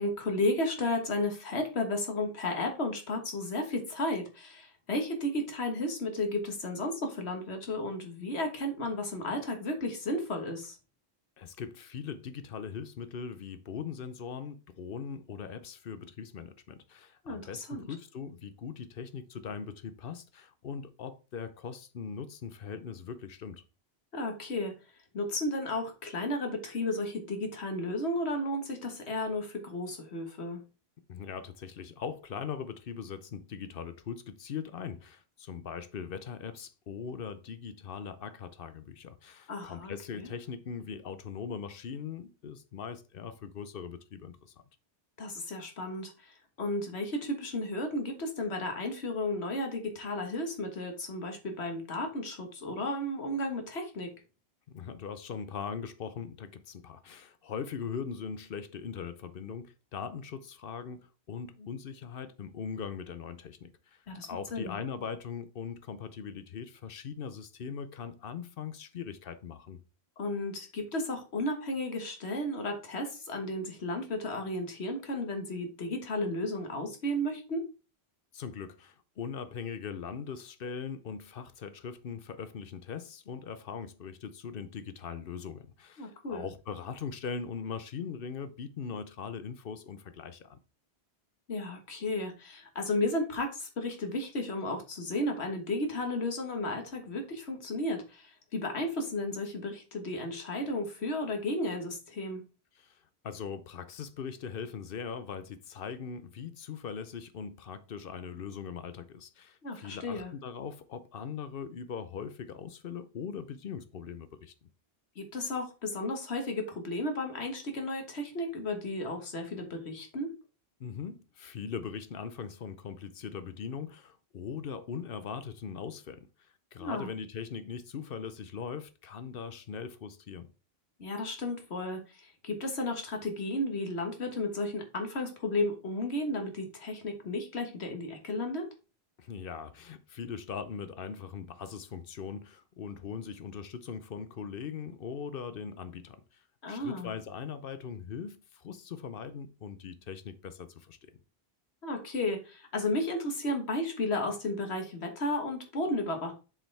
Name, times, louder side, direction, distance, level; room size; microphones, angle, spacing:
voice 1, 0.0-10.8 17.2-17.9 24.1-24.7 25.1-30.6 39.5-40.3 45.2-54.1 64.1-64.8 70.2-77.6 86.0-86.5 91.5-102.4 109.6-110.3 115.2-120.3 126.8-127.1 131.0-138.7 146.6-147.1 151.8-156.3, left 2 dB, 80° left, 1.7 m, -33 dB
voice 2, 11.4-23.6 31.1-44.5 54.7-69.8 78.3-90.6 102.8-114.5 120.8-126.2 126.7-130.5 139.2-146.2 146.7-151.1, left 6 dB, 60° left, 0.8 m, -40 dB
7.3 x 4.9 x 3.3 m
omnidirectional pair, 1.1 m